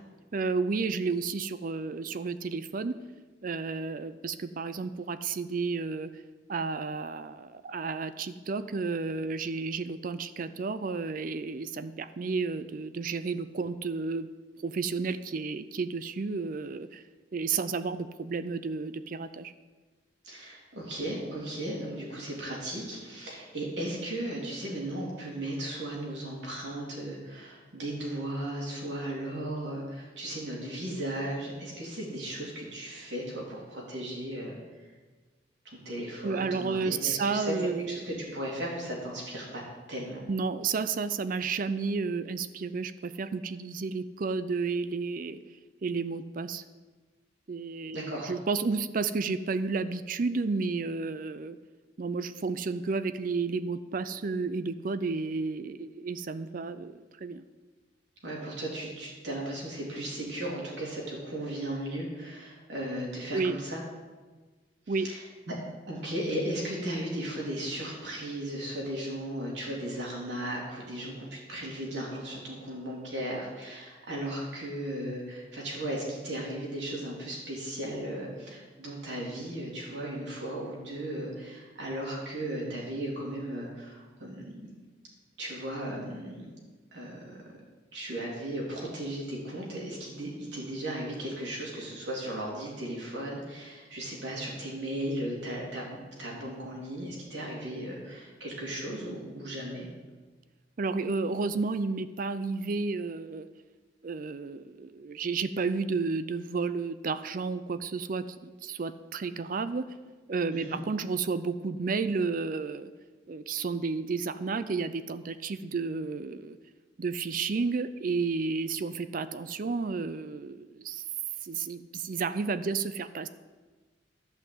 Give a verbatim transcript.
Euh, oui, je l'ai aussi sur, euh, sur le téléphone, euh, parce que par exemple pour accéder euh, à, à TikTok, euh, j'ai, j'ai l'Authenticator euh, et ça me permet euh, de, de gérer le compte euh, professionnel qui est, qui est dessus euh, et sans avoir de problème de, de piratage. OK, OK, donc du coup, c'est pratique et est-ce que, tu sais, maintenant, on peut mettre soit nos empreintes, heu, des doigts, soit alors, heu, tu sais, notre visage? Est-ce que c'est des choses que tu fais, toi, pour protéger, heu, ton Euh, téléphone, ton alors euh, ordi? Est-ce que ça, ça, c'est quelque chose euh, que tu pourrais faire ou ça t'inspire pas tellement? non, ça, ça, ça m'a jamais euh, inspiré. Je préfère utiliser les codes et les, et les mots de passe. Et je D'accord. pense ou c'est parce que j'ai pas eu l'habitude, mais euh, non, moi je fonctionne que avec les, les mots de passe euh, et les codes et, et ça me va euh, très bien. Ouais, pour toi, tu tu as l'impression que c'est plus sécure, en tout cas, ça te convient mieux, heu, de faire comme Oui, ça? oui. Bah, OK et est-ce que tu as eu des fois des surprises, soit des gens, heu, tu vois, des arnaques ou des gens qui ont pu te prélever de l'argent sur ton compte bancaire alors que, heu, enfin, tu vois, est-ce qu'il t'est arrivé des choses un peu spéciales, heu, dans ta vie, heu, tu vois, une fois ou deux, heu, alors que, heu, tu avais quand même, heu, hem, tu vois, hem, heu, tu avais, heu, protégé tes comptes? Est-ce qu'il dé il t'est déjà arrivé quelque chose, que ce soit sur l'ordi, le téléphone, je sais pas, sur tes mails, heu, ta ta ta banque en ligne? Est-ce qu'il t'est arrivé, heu, quelque chose ou ou jamais? Alors heu, heureusement, il m'est pas arrivé, heu heu, j'ai j'ai pas eu de de vol d'argent ou quoi que ce soit qui qui soit très grave, heu, mais par Mmh. contre, je reçois beaucoup de mails, heu heu, qui sont des des arnaques et il y a des tentatives de de phishing et si on fait pas attention, heu, c'est c'est ils arrivent à bien se faire passer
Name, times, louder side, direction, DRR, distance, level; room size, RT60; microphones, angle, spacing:
voice 1, 0.3-3.0 3.4-6.2 6.5-14.3 14.6-17.0 17.3-19.5 36.2-38.0 40.3-45.4 45.8-46.6 47.5-51.6 52.0-57.4 63.3-63.6 64.9-65.1 100.8-103.5 104.0-109.9 110.3-112.9 113.3-116.6 117.0-121.0 121.4-123.3, right 4 dB, 45° right, 13 dB, 0.4 m, -32 dB
voice 2, 20.2-34.6 35.7-39.6 39.9-40.2 47.9-48.3 58.2-63.8 64.9-65.2 65.5-65.6 65.9-84.7 85.4-86.5 86.9-87.4 87.9-99.9 110.5-110.8, right 1 dB, 70° right, -3 dB, 3.4 m, -36 dB
11.5 x 5.7 x 7.9 m, 1.3 s
head